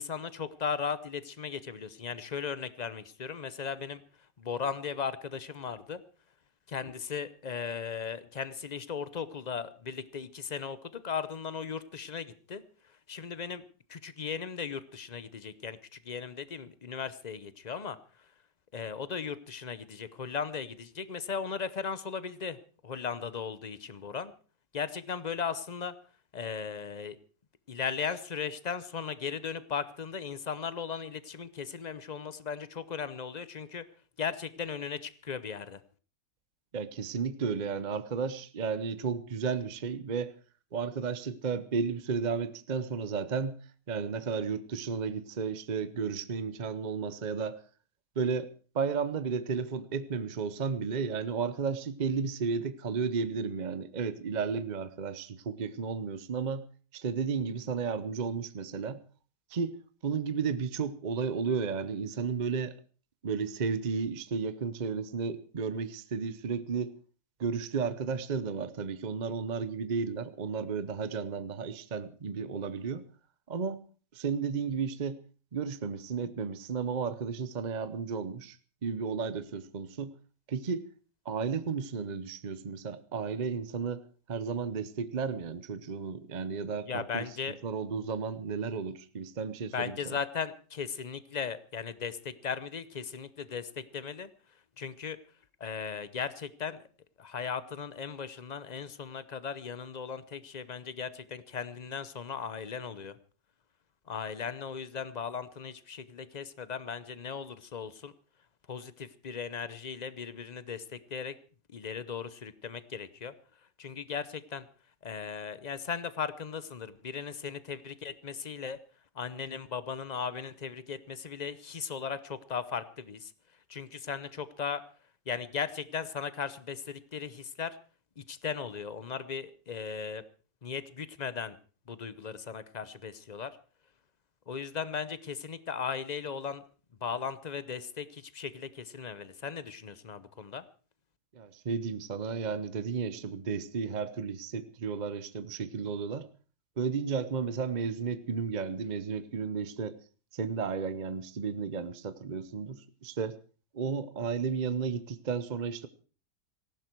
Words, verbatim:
insanla çok daha rahat iletişime geçebiliyorsun. Yani şöyle örnek vermek istiyorum. Mesela benim Boran diye bir arkadaşım vardı. Kendisi eee, kendisiyle işte ortaokulda birlikte iki sene okuduk. Ardından o yurt dışına gitti. Şimdi benim küçük yeğenim de yurt dışına gidecek. Yani küçük yeğenim dediğim üniversiteye geçiyor ama eee, o da yurt dışına gidecek. Hollanda'ya gidecek. Mesela ona referans olabildi Hollanda'da olduğu için Boran. Gerçekten böyle aslında eee, ilerleyen süreçten sonra geri dönüp baktığında insanlarla olan iletişimin kesilmemiş olması bence çok önemli oluyor. Çünkü gerçekten önüne çıkıyor bir yerde. Ya kesinlikle öyle yani arkadaş yani çok güzel bir şey ve bu arkadaşlık da belli bir süre devam ettikten sonra zaten yani ne kadar yurt dışına da gitse işte görüşme imkanın olmasa ya da böyle bayramda bile telefon etmemiş olsam bile yani o arkadaşlık belli bir seviyede kalıyor diyebilirim yani. Evet ilerlemiyor arkadaşlığın çok yakın olmuyorsun ama işte dediğin gibi sana yardımcı olmuş mesela. Ki bunun gibi de birçok olay oluyor yani. İnsanın böyle böyle sevdiği işte yakın çevresinde görmek istediği sürekli görüştüğü arkadaşları da var tabii ki. Onlar onlar gibi değiller. Onlar böyle daha candan daha içten gibi olabiliyor. Ama senin dediğin gibi işte görüşmemişsin etmemişsin ama o arkadaşın sana yardımcı olmuş gibi bir olay da söz konusu. Peki aile konusunda ne düşünüyorsun? Mesela aile insanı her zaman destekler mi yani çocuğunu yani ya da Ya farklı bir bence sıkıntılar olduğu zaman neler olur gibisinden bir şey sorayım Bence sana. zaten kesinlikle yani destekler mi değil kesinlikle desteklemeli. Çünkü eee, gerçekten hayatının en başından en sonuna kadar yanında olan tek şey bence gerçekten kendinden sonra ailen oluyor. Ailenle o yüzden bağlantını hiçbir şekilde kesmeden bence ne olursa olsun pozitif bir enerjiyle birbirini destekleyerek ileri doğru sürüklemek gerekiyor. Çünkü gerçekten eee, yani sen de farkındasındır. Birinin seni tebrik etmesiyle annenin, babanın, abinin tebrik etmesi bile his olarak çok daha farklı bir his. Çünkü seninle çok daha yani gerçekten sana karşı besledikleri hisler içten oluyor. Onlar bir eee, niyet gütmeden bu duyguları sana karşı besliyorlar. O yüzden bence kesinlikle aileyle olan bağlantı ve destek hiçbir şekilde kesilmemeli. Sen ne düşünüyorsun abi bu konuda? Ya şey diyeyim sana yani dedin ya işte bu desteği her türlü hissettiriyorlar işte bu şekilde oluyorlar. Böyle deyince aklıma mesela mezuniyet günüm geldi. Mezuniyet gününde işte senin de ailen gelmişti, benim de gelmişti hatırlıyorsundur. İşte o ailemin yanına gittikten sonra işte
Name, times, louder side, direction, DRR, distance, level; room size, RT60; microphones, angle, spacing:
voice 1, 0.0-4.0 4.4-6.0 6.7-13.6 13.9-18.3 18.7-22.6 22.8-24.3 24.7-25.9 26.3-27.2 27.7-33.8 34.2-35.8 86.9-87.6 89.7-94.3 94.8-95.2 95.6-96.8 97.2-103.2 104.1-108.1 108.7-111.4 111.7-113.3 113.8-114.7 115.0-118.8 119.1-123.3 123.7-124.8 125.3-127.8 128.2-130.2 130.6-131.6 131.9-133.5 134.5-136.6 137.0-140.6, left 6 dB, 40° left, 15 dB, 0.6 m, -37 dB
voice 2, 36.7-40.3 40.7-43.6 43.9-47.6 48.2-56.6 56.9-59.0 59.5-59.8 60.0-62.7 63.2-66.9 67.4-73.0 73.5-73.8 74.1-75.2 75.5-78.6 78.8-80.1 80.5-80.9 81.2-87.3 87.6-90.2 141.3-146.3 146.8-150.0 150.3-153.4 153.7-155.9, right 5 dB, 40° right, 13 dB, 0.6 m, -33 dB
18.0 x 15.5 x 4.6 m, 0.38 s
omnidirectional pair, 1.8 m